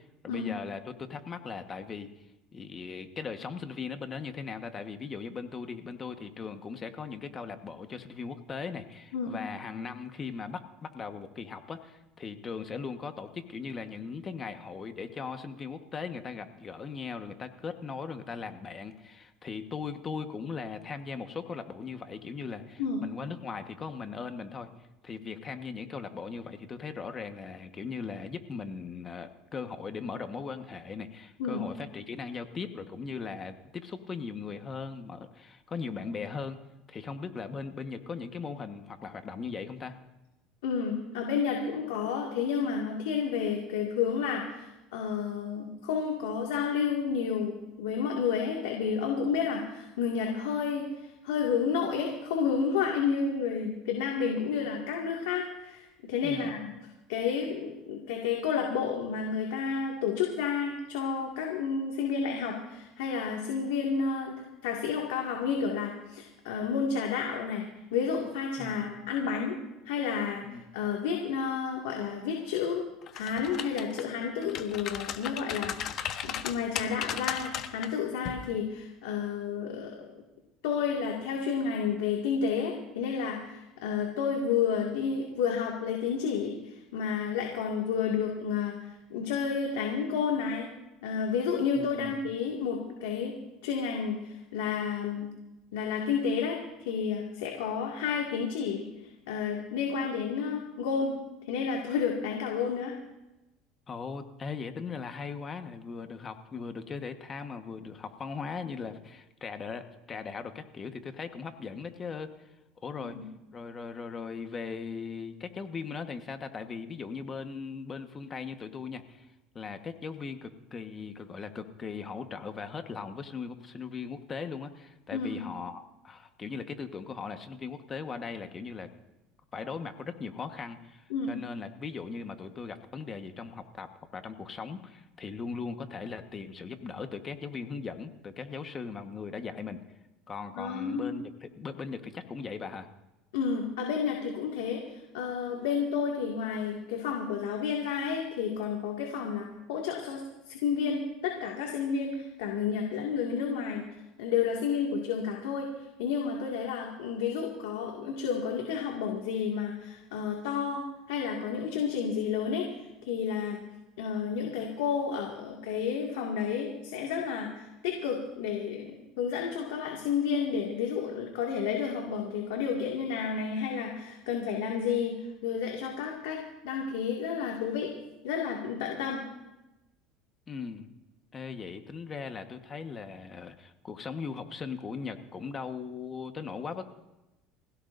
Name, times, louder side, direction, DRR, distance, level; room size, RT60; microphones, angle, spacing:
voice 1, 0.2-2.1 2.5-24.7 25.0-36.6 36.9-39.9 56.2-56.5 68.6-68.8 70.4-70.6 91.8-92.2 103.9-112.3 112.8-113.2 113.5-119.3 119.5-128.9 129.5-139.8 140.3-142.9 180.5-180.9 181.3-186.8, left 5 dB, 30° left, 7 dB, 1.4 m, -39 dB
voice 2, 40.6-56.7 57.1-64.4 64.6-67.7 67.9-69.6 69.8-72.8 73.1-75.7 76.4-80.1 80.6-90.7 91.0-93.3 93.6-95.3 95.7-98.8 99.3-101.1 101.4-102.9 113.0-113.2 125.1-125.5 131.1-131.3 140.5-141.2 143.3-153.8 154.2-155.7 156.0-163.6 164.0-175.1 175.4-176.4 176.6-177.9 178.2-179.2, left 6 dB, 90° left, 0 dB, 2.2 m, -31 dB
sound 1, 73.1-74.0 74.4-77.9 78.3-78.5, left 9 dB, 55° left, 1.1 m, -35 dB
25.5 x 16.5 x 2.7 m, 0.99 s
supercardioid pair, 100°, 0 cm